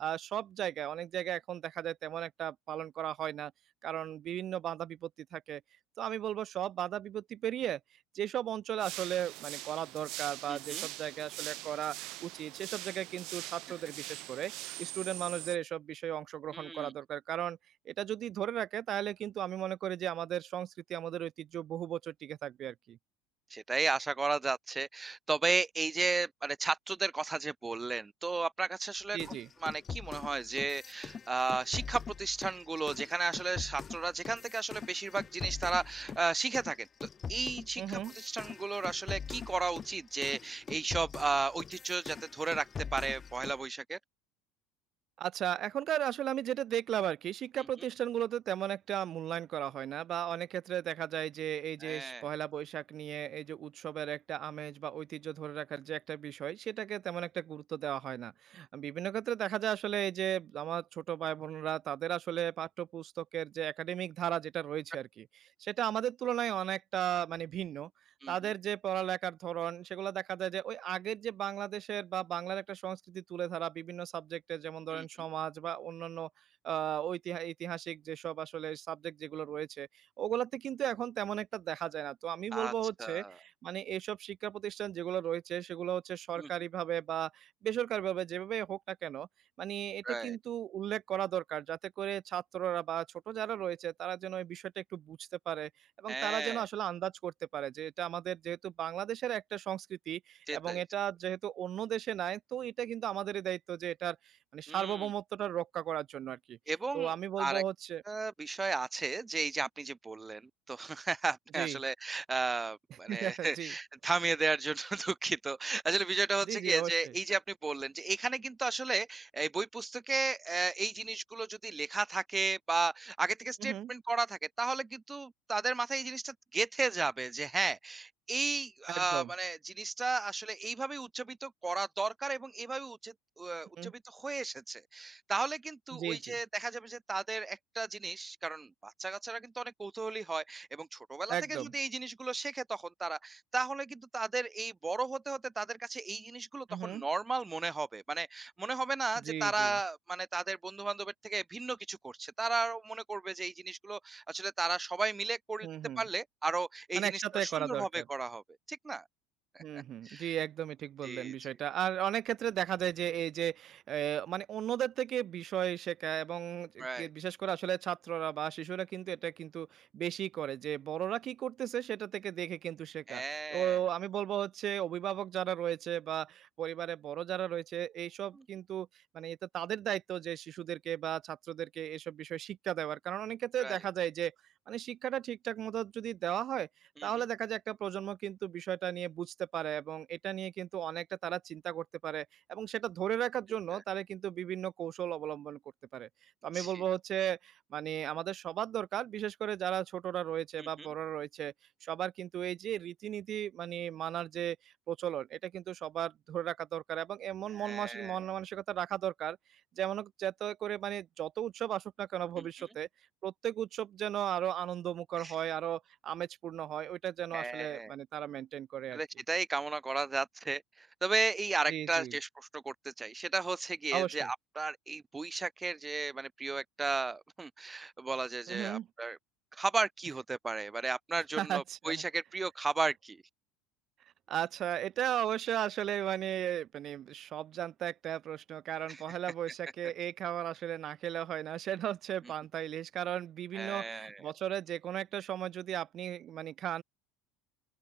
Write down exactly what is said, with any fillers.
আ সব জায়গায় অনেক জায়গায় এখন দেখা যায় তেমন একটা পালন করা হয় না। কারণ বিভিন্ন বাধা বিপত্তি থাকে। তো আমি বলব সব বাধা বিপত্তি পেরিয়ে যেসব অঞ্চলে আসলে মানে করা দরকার বা জি, জি। যেসব জায়গায় আসলে করা উচিত, সেসব জায়গায় কিন্তু ছাত্রদের বিশেষ করে স্টুডেন্ট মানুষদের এসব বিষয়ে অংশগ্রহণ হুম, করা দরকার। কারণ এটা যদি ধরে রাখে তাহলে কিন্তু আমি মনে করি যে আমাদের সংস্কৃতি, আমাদের ঐতিহ্য বহু বছর টিকে থাকবে আরকি। সেটাই আশা করা যাচ্ছে। তবে এই যে মানে ছাত্রদের কথা যে বললেন, তো আপনার কাছে আসলে জি, খুব জি। মানে কি মনে হয় যে আ শিক্ষা প্রতিষ্ঠানগুলো যেখানে আসলে ছাত্ররা যেখান থেকে আসলে বেশিরভাগ জিনিস তারা আ শিখে থাকেন। তো এই হু, শিক্ষা হু। প্রতিষ্ঠানগুলোর আসলে কি করা উচিত যে এইসব আ ঐতিহ্য যাতে ধরে রাখতে পারে পহেলা বৈশাখের? আচ্ছা, এখনকার আসলে আমি যেটা দেখলাম আরকি, শিক্ষা হু, হু। প্রতিষ্ঠানগুলোতে তেমন একটা মূল্যায়ন করা হয় না বা অনেক ক্ষেত্রে দেখা যায় যে, এই যে স হ্যাঁ, পহেলা বৈশাখ নিয়ে এই যে উৎসবের একটা আমেজ বা ঐতিহ্য ধরে রাখার যে একটা বিষয়, সেটাকে তেমন একটা গুরুত্ব দেওয়া হয় না। বিভিন্ন ক্ষেত্রে দেখা যায় আসলে এই যে আমার ছোট ভাই-বোনরা তাদের আসলে পাঠ্যপুস্তকের যে একাডেমিক ধারা যেটা রয়েছে আরকি, সেটা আমাদের তুলনায় অনেকটা মানে ভিন্ন। হু, হু। তাদের যে পড়ালেখার ধরন সেগুলো দেখা যায় যে ওই আগের যে বাংলাদেশের বা বাংলার একটা সংস্কৃতি তুলে ধরা বিভিন্ন সাবজেক্টে যেমন হু, ধরেন হু। সমাজ বা অন্যান্য আ ঐতিহা ঐতিহাসিক যেসব আসলে সাবজেক্ট যেগুলো রয়েছে, ওগুলাতে কিন্তু এখন তেমন একটা দেখা যায় না। তো আমি বলব আচ্ছা। হচ্ছে মানে এসব শিক্ষা প্রতিষ্ঠান যেগুলো রয়েছে সেগুলো হচ্ছে হু, হু। সরকারিভাবে বা বেসরকারিভাবে যেভাবেই হোক না কেন, মানি এটা রাইট। কিন্তু উল্লেখ করা দরকার। যাতে করে ছাত্ররা বা ছোট যারা রয়েছে তারা যেন এই বিষয়টা একটু বুঝতে পারে এবং তারা যেন হ্যাঁ, আসলে আন্দাজ করতে পারে যে এটা আমাদের যেহেতু বাংলাদেশের একটা সংস্কৃতি এবং সেটাই। এটা যেহেতু অন্য দেশে নাই, তো এটা কিন্তু আমাদেরই দায়িত্ব যে এটার মানে হুম। সার্বভৌমত্বটা রক্ষা করার জন্য আরকি। এবং তো আমি বলব হচ্ছে আরেকটা বিষয় আছে যে এই যে আপনি যে বললেন, তো আপনি জি। আসলে আ মানে জি, থামিয়ে দেওয়ার জন্য দুঃখিত। আসলে বিষয়টা জি, হচ্ছে জি গিয়ে যে অবশ্যই। এই যে আপনি বললেন যে এখানে কিন্তু আসলে এই বই পুস্তকে অ্যা এই জিনিসগুলো যদি লেখা থাকে বা আগে থেকে হু, হু। স্টেটমেন্ট করা থাকে তাহলে কিন্তু তাদের মাথায় এই জিনিসটা গেঁথে যাবে যে হ্যাঁ, এই আ একদম। মানে জিনিসটা আসলে এইভাবেই উচ্চাপিত করা দরকার এবং এভাবে উচ্চে উ হু, উচ্চাপিত হয়ে এসেছে। তাহলে কিন্তু জি, ওই জি। যে দেখা যাবে যে তাদের একটা জিনিস কারণ বাচ্চা-কাচ্চারা কিন্তু অনেক কৌতূহলী হয় এবং ছোটবেলা থেকে একদম। যদি এই জিনিসগুলো শেখে তখন তারা, তাহলে কিন্তু তাদের এই বড় হতে, হতে তাদের কাছে এই জিনিসগুলো হু, তখন হু। নরমাল মনে হবে। মানে মনে হবে না যে জি, তারা জি। মানে তাদের বন্ধু-বান্ধবের থেকে ভিন্ন কিছু করছে। তারা আরো মনে করবে যে এই জিনিসগুলো আসলে তারা সবাই মিলে হু, করতে হু। পারলে আরো এই মানে জিনিসটা একসাথে করা সুন্দরভাবে দরকার। করা হবে। ঠিক না? হুম, হুম। জি, একদমই ঠিক জি, বললেন জি। বিষয়টা। আর অনেক ক্ষেত্রে দেখা যায় যে এই যে এ মানে অন্যদের থেকে বিষয় শেখা এবং কে রাইট। বিশেষ করে আসলে ছাত্ররা বা শিশুরা কিন্তু এটা কিন্তু বেশি করে যে বড়রা কি করতেছে সেটা থেকে দেখে কিন্তু শেখা। তো হ্যাঁ। আমি বলব হচ্ছে অভিভাবক যারা রয়েছে বা পরিবারে বড় যারা রয়েছে এইসব কিন্তু মানে এটা তাদের দায়িত্ব যে শিশুদেরকে বা ছাত্রদেরকে এসব বিষয়ে শিক্ষা দেওয়ার। কারণ অনেক ক্ষেত্রে দেখা রাইট। যায় যে মানে শিক্ষাটা ঠিকঠাক মতো যদি দেওয়া হয় হু, হু। তাহলে দেখা যায় একটা প্রজন্ম কিন্তু বিষয়টা নিয়ে বুঝতে পারে এবং এটা নিয়ে কিন্তু অনেকটা তারা চিন্তা করতে পারে এবং সেটা ধরে রাখার জন্য সেটাই। তারা কিন্তু বিভিন্ন কৌশল অবলম্বন করতে পারে। তো আমি জি। বলব হচ্ছে মানে আমাদের সবার দরকার বিশেষ করে যারা ছোটরা রয়েছে হু, বা হু। বড়রা রয়েছে সবার কিন্তু এই যে রীতিনীতি মানে মানার যে প্রচলন এটা কিন্তু সবার ধরে রাখা দরকার এবং এমন মন মানসি হ্যাঁ। মন মানসিকতা রাখা দরকার যেমন যাতে করে মানে যত উৎসব আসুক না কেন হু, হু। ভবিষ্যতে প্রত্যেক উৎসব যেন আরো আনন্দমুখর হয়, আরো আমেজপূর্ণ হয় ওইটা যেন আসলে হ্যাঁ। মানে তারা মেইনটেইন করে আসলে আরকি। সেটাই কামনা করা যাচ্ছে। তবে এই জি, আরেকটা জি। শেষ প্রশ্ন করতে চাই। সেটা হচ্ছে গিয়ে যে অবশ্যই। আপনার এই বৈশাখের যে মানে প্রিয় একটা হুম, বলা যায় হু, যে হু। আপনার খাবার কি হতে পারে? মানে আপনার জন্য আচ্ছা। বৈশাখের প্রিয় খাবার কি? আচ্ছা, এটা অবশ্য আসলে মানে, মানে সব জানতা একটা প্রশ্ন। কারণ পহেলা বৈশাখে এই খাবার আসলে না খেলে হয় না। সেটা হচ্ছে হুম, পান্তা ইলিশ। কারণ বিভিন্ন হ্যাঁ, বছরের যেকোনো একটা সময় যদি আপনি মানি খান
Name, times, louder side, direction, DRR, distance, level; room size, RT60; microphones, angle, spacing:
voice 1, 0.0-3.5 3.8-5.6 6.0-7.8 8.1-14.5 14.8-17.6 17.8-23.0 29.1-29.5 37.8-38.1 45.2-65.3 65.6-67.9 68.3-76.3 76.6-89.3 89.6-95.7 96.0-106.6 106.9-108.0 111.5-111.8 113.1-113.7 116.5-117.0 123.6-123.9 128.9-129.3 133.8-133.9 135.9-136.3 141.3-141.7 146.7-147.0 149.2-149.8 155.6-156.0 156.9-158.0 159.6-178.9 179.1-184.3 184.7-186.7 187.0-195.6 195.9-196.1 196.4-201.5 201.8-209.4 209.7-212.9 213.2-219.0 221.7-222.1 223.9-224.3 228.5-228.9 231.4-232.0 234.3-246.8, right 11 dB, 45° right, 1.5 m, -36 dB
sound 1, 8.8-15.6, right 21 dB, 65° right, 0.6 m, -43 dB
voice 2, 10.5-10.9 16.5-16.9 23.5-29.2 29.6-44.0 51.8-52.3 68.2-68.3 74.9-75.1 82.5-82.7 83.0-83.3 86.4-86.5 90.0-90.4 96.1-96.6 100.5-100.8 104.7-105.1 106.7-107.1 107.4-107.6 108.1-155.7 156.0-158.4 158.7-159.0 159.5-160.3 161.0-161.5 166.8-167.1 173.1-173.8 183.6-183.8 187.0-187.1 196.5-196.7 200.6-200.9 207.5-208.2 212.4-212.5 215.2-215.3 217.3-217.9 218.9-229.2 229.5-233.2 238.9-239.0 243.5-244.2, right 3 dB, 15° right, 1.0 m, -34 dB
sound 2, 29.2-36.3 36.5-43.6, left 6 dB, 30° left, 0.6 m, -43 dB
open air
supercardioid pair, 110°, 0 cm